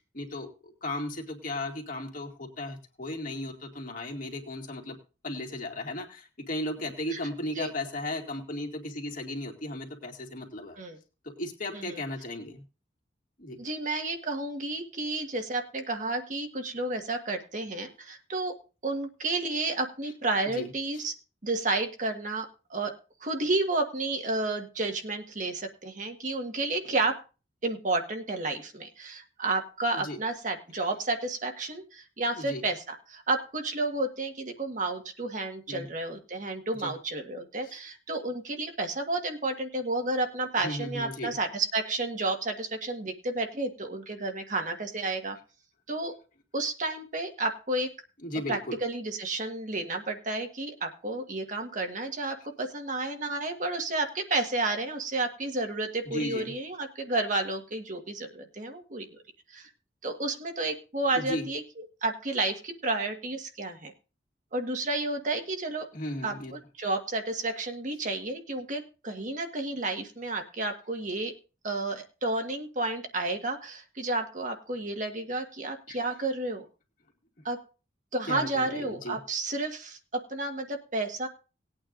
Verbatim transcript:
नहीं तो काम से तो क्या कि काम तो होता है होए, नहीं होता तो ना आए, मेरे कौन-सा मतलब पल्ले से जा रहा है ना? कि कई लोग कहते हैं कि कंपनी का जी। पैसा है, कंपनी तो किसी की सगी नहीं होती, हमें तो पैसे से मतलब है। हुँ। तो इस पे आप हुँ, क्या हुँ। कहना चाहेंगे? जी। जी, मैं ये कहूँगी कि जैसे आपने कहा कि कुछ लोग ऐसा करते हैं, तो उनके लिए अपनी जी। प्रायोरिटीज़ डिसाइड करना और खुद ही वो अपनी अ, जजमेंट ले सकते हैं कि उनके लिए क्या इम्पोर्टेंट है लाइफ में। आपका जी। अपना सैट जॉब सैटिस्फैक्शन या फिर जी। पैसा। अब कुछ लोग होते हैं कि देखो माउथ टू हैंड चल हुँ। रहे होते हैं, हैंड टू जी। माउथ चल रहे होते हैं, तो उनके लिए पैसा बहुत इंपॉर्टेंट है। वो अगर अपना हुँ, हुँ, पैशन या हुँ। जी। अपना सेटिस्फेक्शन जॉब सेटिस्फेक्शन देखते बैठे तो उनके घर में खाना कैसे आएगा। तो उस टाइम पे आपको एक जी, बिल्कुल। प्रैक्टिकली डिसीजन लेना पड़ता है कि आपको ये काम करना है, चाहे आपको पसंद आए ना आए, पर उससे आपके पैसे आ रहे हैं, उससे आपकी जरूरतें जी, पूरी हो जी। रही हैं या आपके घर वालों की जो भी जरूरतें हैं वो पूरी हो रही है। तो उसमें तो एक वो आ जी। जाती है कि आपकी लाइफ की प्रायोरिटीज क्या है। और दूसरा ये होता है कि चलो हुँ, हुँ। ये आपको तो जॉब सेटिस्फेक्शन भी चाहिए, क्योंकि कहीं ना कहीं लाइफ में आके आपको ये टर्निंग पॉइंट आएगा कि जब आपको आपको ये लगेगा कि आप क्या कर रहे हो, आप कहाँ क्या जा कर रहे रहे हो, हो? जी। आप सिर्फ अपना मतलब पैसा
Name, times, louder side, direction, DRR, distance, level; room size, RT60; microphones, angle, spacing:
voice 1, 0.1-5.0 5.2-10.8 11.4-12.6 13.4-13.6 20.5-20.7 20.9-21.0 29.9-30.2 32.4-32.6 35.7-35.9 36.8-36.9 40.6-41.3 48.2-48.8 56.1-56.5 61.1-61.5 65.9-66.5 75.9-76.0 78.3-79.2, left 1 dB, 50° left, 1 dB, 2.2 m, -35 dB
voice 2, 13.6-18.5 18.8-21.1 21.4-22.9 23.2-27.2 27.6-45.4 45.9-46.1 46.5-47.9 48.5-59.0 59.5-59.7 60.0-61.6 62.0-63.9 64.5-65.9 66.2-71.3 71.6-76.6 77.4-77.6 78.1-81.3, right 2 dB, 45° right, 4 dB, 1.5 m, -31 dB
19.5 x 8.8 x 2.5 m, 0.33 s
head